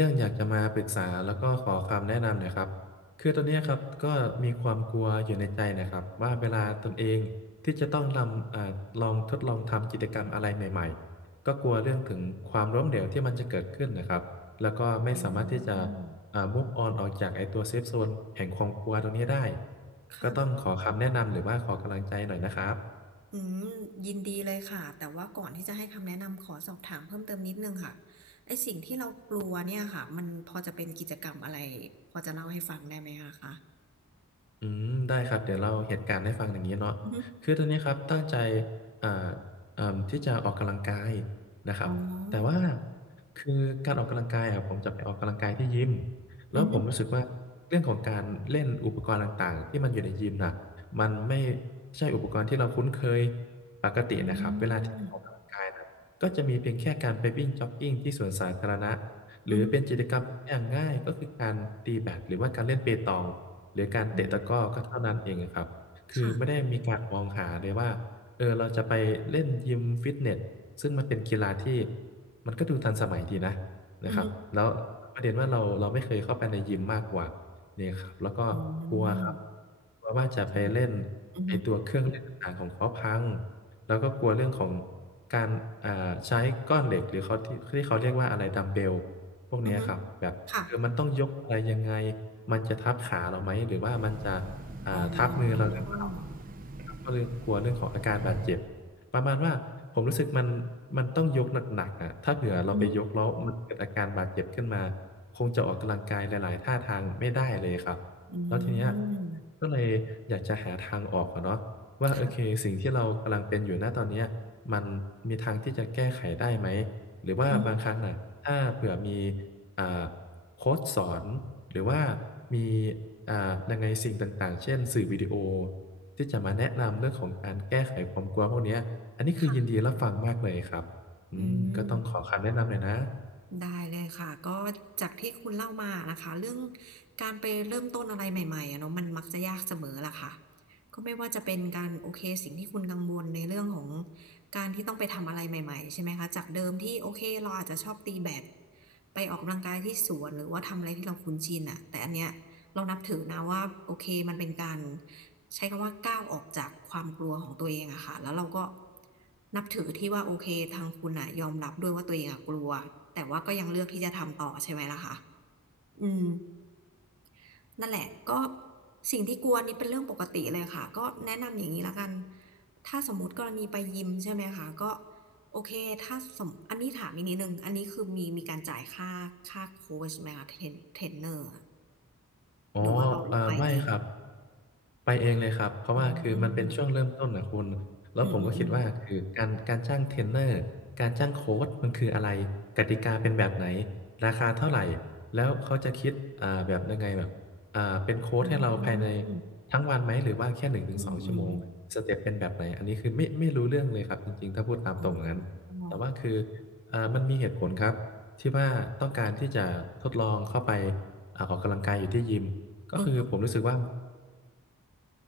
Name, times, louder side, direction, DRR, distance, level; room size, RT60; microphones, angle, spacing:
voice 1, 0.0-2.7 3.2-7.3 7.6-10.9 11.4-14.2 14.6-15.9 16.3-19.6 20.2-22.8 34.6-37.0 37.5-38.6 39.0-39.4 39.8-41.2 41.6-41.9 42.3-42.8 43.4-46.0 46.5-47.2 47.7-50.5 50.9-51.6 51.9-53.3 53.8-54.8 55.5-55.9 56.2-59.0 59.5-63.3 63.7-65.7 66.1-68.0 68.4-70.4 70.8-71.9 72.4-73.6 74.0-74.2 74.5-74.8 75.1-77.3 77.8-78.6 78.9-79.3 80.0-81.0 81.5-82.1 82.4-83.4 83.9-84.8 85.3-89.0 89.5-90.3 90.7-92.1 92.5-94.4 94.8-96.1 97.0-98.6 99.1-99.7 99.9-104.9 105.3-108.0 108.5-108.9 109.6-111.6 112.0-114.3 114.6-116.9 117.2-118.2 118.4-119.4 119.8-120.1 120.6-122.2 122.5-123.0 123.3-125.7 126.2-128.8 129.2-130.8 131.3-133.1 182.7-184.0 185.1-187.8 188.1-190.6 191.0-192.5 192.8-193.9 194.2-195.0 195.3-197.3 197.7-199.2 199.7-201.6 201.9-205.4 205.9-206.5 206.9-208.0 208.4-211.0 211.3-212.5 212.9-213.9, left 2 dB, 45° left, 10 dB, 1.2 m, -29 dB
voice 2, 15.1-16.2 20.1-20.4 23.3-31.9 32.1-33.6 37.0-37.3 41.8-42.5 46.5-46.8 54.1-55.1 59.5-59.8 64.1-64.4 66.1-66.4 74.0-74.3 78.5-79.4 80.5-80.7 81.3-81.6 89.6-89.9 90.5-90.7 94.9-96.3 102.7-103.0 108.3-109.4 117.5-117.8 129.4-129.5 131.3-132.0 133.5-140.4 140.9-148.4 149.1-158.7 159.5-162.9 163.1-165.2 166.0-166.4 167.4-168.5 169.0-172.3 172.8-175.0 175.5-181.6 182.8-183.8 186.0-186.7 188.2-188.8 198.4-199.4 200.9-201.6 205.0-205.4 205.7-206.1 213.0-213.1, right 2 dB, 75° right, 10 dB, 1.2 m, -35 dB
Train, 93.8-98.8, right 2 dB, 40° right, 0.8 m, -40 dB
24.5 x 16.5 x 8.8 m, 1.5 s
head